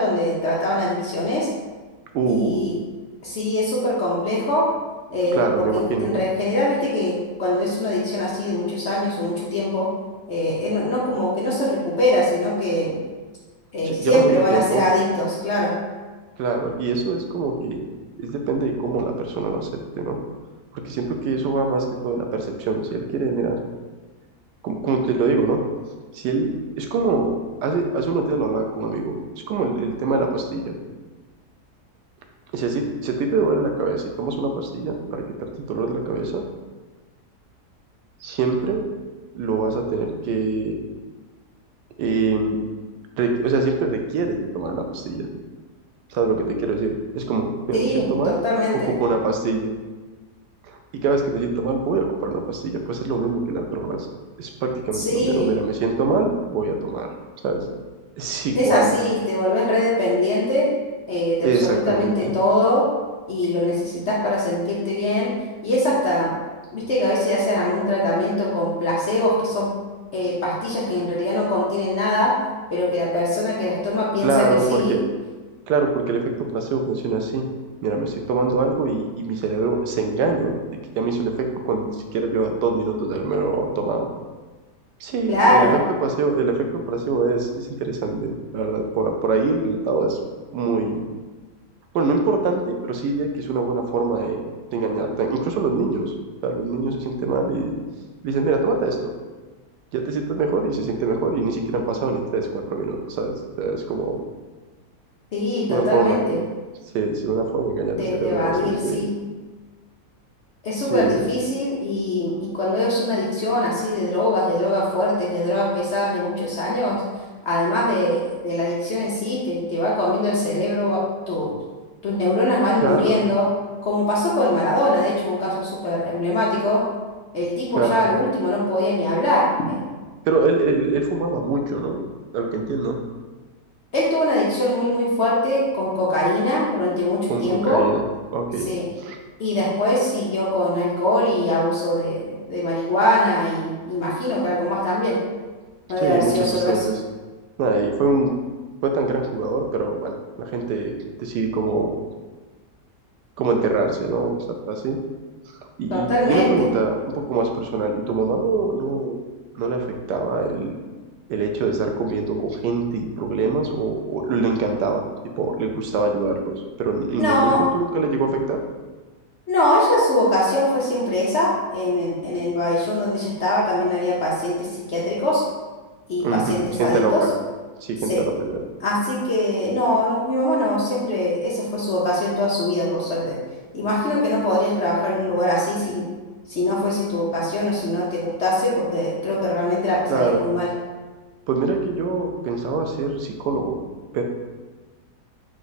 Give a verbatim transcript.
donde trataban adicciones Uh, y sí, es súper complejo, eh, claro, me porque imagino. en re- generalmente que cuando es una adicción así de muchos años o mucho tiempo, eh, eh, no, no como que no se recupera, sino que eh, Sí, lleva siempre mucho van a ser tiempo, adictos, claro. claro, y eso es como que, es depende de cómo la persona lo acepte, ¿no? Porque siento que eso va más que todo en la percepción, si él quiere generar, como, como te lo digo, ¿no? Si él, es como, hace, hace unos días lo hablaba con un amigo, es como el, el tema de la pastilla. O sea, si, si a ti te duele la cabeza y tomas una pastilla para quitarte el dolor de la cabeza, siempre lo vas a tener que, eh, re- o sea, siempre requiere tomar la pastilla. ¿Sabes lo que te quiero decir? Es como, me siento Sí, mal, ocupo totalmente. una pastilla. Y cada vez que me siento mal, voy a ocupar una pastilla. Pues es lo mismo que las drogas. Es prácticamente lo mismo. Mira, me Sí, siento mal, voy a tomar. ¿Sabes? Es es igual. así, te volvés redependiente eh, de absolutamente Exactamente. todo y lo necesitas para sentirte bien. Y es hasta, viste que a veces hacen algún tratamiento con placebos, que son eh, pastillas que en realidad no contienen nada, pero que la persona que las toma piensa que Claro, sí. porque, claro, porque el efecto placebo funciona así. Mira, me estoy tomando algo y, y mi cerebro se engaña de que ya me hizo el efecto cuando ni siquiera lleva dos minutos de haberme tomado. Sí, el efecto Claro, placebo, el efecto placebo es, es interesante, la verdad. Por, por ahí el resultado es muy, bueno, no importante, pero sí diría que es una buena forma de, de engañarte. Incluso los niños, o sea, los niños se sienten mal y dicen, mira, tómate esto. Ya te sientes mejor y se siente mejor y ni siquiera han pasado ni tres cuatro minutos, ¿sabes? O sea, es como sí, una forma, totalmente. sí, es una forma de engañar al De, de cerebro evadir, bastante. sí. Es súper Sí, difícil y, y cuando es una adicción así de drogas, de drogas fuertes, de drogas pesadas de muchos años, además de, de la adicción en sí, te, te va comiendo el cerebro, tu- tus neuronas van claro, muriendo, como pasó con Maradona, de hecho un caso súper emblemático, el tipo ya al claro. último no podía ni hablar. eh. Pero él, él, él fumaba mucho, ¿no? A lo que entiendo. Él tuvo una adicción muy muy fuerte con cocaína durante mucho Con cocaína. tiempo, Ok. sí, y después siguió con alcohol y abuso de, de marihuana y imagino que algo más también. No debe Sí, haber sido muchas solo eso. sustancias. Nada, y fue un, fue tan gran jugador, pero bueno, la gente decide cómo, cómo enterrarse, ¿no? O sea, así. Y, y una Totalmente. pregunta un poco más personal. ¿Tu mamá no, no, no le afectaba el, el hecho de estar comiendo con gente y problemas o, o le encantaba? Tipo, le gustaba ayudarlos, pero en ningún punto No, nunca le llegó a afectar. no, ella su vocación fue siempre esa. En, el- en el pabellón donde ella estaba también había pacientes psiquiátricos y Ujú, pacientes gente loca. adictos. Sí, gente loca, Sí. ya. Así que no, mi mamá no, siempre esa fue su vocación toda su vida, por suerte. Imagino que no podrías trabajar en un lugar así si, si no fuese tu vocación o si no te gustase, porque creo que realmente la pasarías muy Claro. mal. Pues mira que yo pensaba ser psicólogo, pero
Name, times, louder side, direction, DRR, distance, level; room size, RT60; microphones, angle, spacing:
voice 1, 0.0-1.5 2.3-2.7 3.2-4.7 5.1-9.9 10.3-13.0 13.7-15.7 47.7-48.9 54.9-55.5 58.5-60.7 61.1-62.9 63.3-65.3 65.6-66.3 66.7-69.7 70.1-72.3 72.7-75.0 85.3-85.8 105.3-106.4 107.9-109.1 110.6-117.0 117.4-121.6 122.0-123.5 123.8-126.8 127.3-129.9 133.9-137.8 138.6-138.9 139.4-145.2 145.9-146.9 155.9-156.7 167.2-167.6 169.5-175.4 176.1-177.2 178.1-178.2 178.8-183.4 183.7-186.0 186.5-190.7, left 1 dB, 60° left, -5 dB, 0.7 m, -22 dB
voice 2, 2.1-2.7 5.3-6.2 13.8-14.9 16.4-17.8 18.2-19.7 20.0-20.2 20.7-23.6 24.6-25.6 26.1-27.3 27.6-29.2 29.5-30.7 32.5-36.4 38.2-38.8 39.3-40.8 42.0-42.6 43.2-45.3 46.1-48.4 48.7-49.7 50.7-54.1 54.4-57.1 57.4-57.7 58.2-59.0 61.4-62.3 74.2-75.1 75.7-76.2 76.5-77.5 77.8-80.6 81.0-84.1 85.0-85.7 86.0-90.2 90.5-91.0 91.9-94.4 94.7-96.1 96.4-97.8 98.2-99.0 99.9-104.2 105.7-106.4 106.9-109.0 110.8-111.2 122.8-123.2 127.8-128.1 130.2-132.0 132.3-133.0 137.3-138.0 138.3-138.7 139.0-139.2 145.9-147.0 147.6-148.3 148.8-151.9 153.4-154.4 154.7-155.0 155.8-159.2 159.6-160.8 161.3-165.1 165.4-168.6 176.2-177.3 177.8-178.6 190.1-190.4 191.5-193.8 194.1-194.2, right 3 dB, 85° right, 4 dB, 1.2 m, -23 dB
4.9 x 2.3 x 4.0 m, 1.3 s
omnidirectional pair, 1.8 m